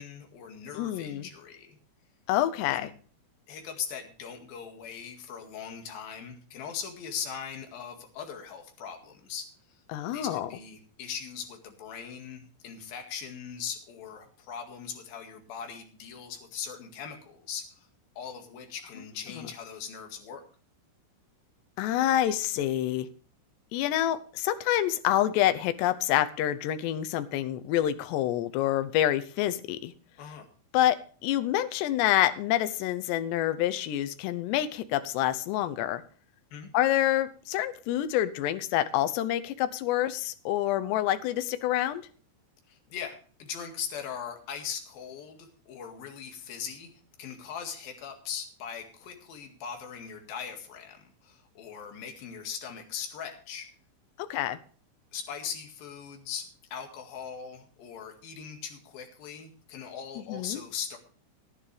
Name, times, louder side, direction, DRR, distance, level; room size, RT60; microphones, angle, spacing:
voice 1, 0.0-1.8 2.7-2.9 3.5-9.5 10.1-17.9 18.2-20.4 30.2-30.5 36.5-36.7 42.7-46.9 47.2-53.7 55.1-61.0, left 7 dB, 55° left, 3 dB, 3.3 m, -40 dB
voice 2, 0.8-1.3 2.3-2.9 9.9-10.5 21.8-23.1 23.7-29.9 30.7-31.0 31.2-36.0 36.7-42.0 54.2-54.6 60.2-60.6, left 12 dB, 80° left, 11 dB, 2.5 m, -27 dB
18.5 x 9.9 x 3.4 m, 0.41 s
omnidirectional pair, 5.9 m